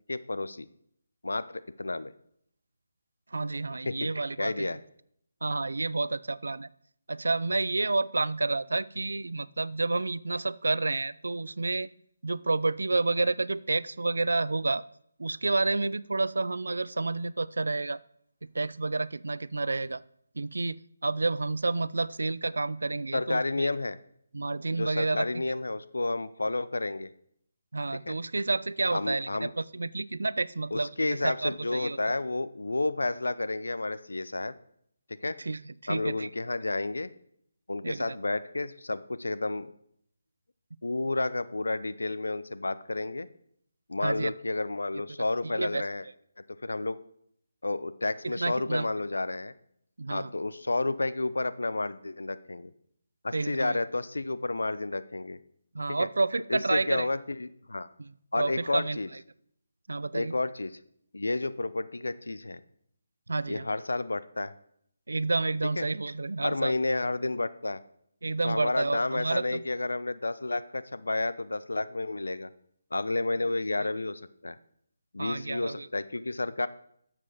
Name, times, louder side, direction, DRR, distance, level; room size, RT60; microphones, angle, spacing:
voice 1, 0.1-0.7 1.2-1.5 1.8-2.1 3.8-4.1 4.4-4.8 23.1-24.0 24.7-27.1 28.1-28.2 28.9-29.5 30.7-34.5 35.2-35.4 35.9-37.1 37.7-39.7 40.8-43.3 43.9-46.0 46.6-47.0 47.6-49.5 50.1-52.7 53.2-55.4 55.9-56.1 56.5-57.9 58.3-59.1 60.1-60.8 61.1-62.6 63.5-64.5 65.8-65.9 66.4-67.8 68.4-72.5 72.9-74.6 75.1-76.7, left 2 dB, 85° left, 14 dB, 0.6 m, -31 dB
voice 2, 3.3-4.7 5.4-6.7 7.1-11.9 12.2-14.8 15.2-18.0 18.5-20.0 20.4-23.7 24.3-25.4 27.7-32.0 35.4-36.3 37.8-38.2 44.0-44.3 45.5-45.8 48.2-48.9 50.0-50.3 53.3-53.8 55.7-57.1 58.0-59.0 59.9-60.3 63.3-63.7 65.1-66.7 68.2-69.6 75.2-75.9, right 3 dB, 80° right, 19 dB, 0.4 m, -30 dB
11.0 x 7.5 x 3.9 m, 0.68 s
figure-of-eight pair, 155°, 0 cm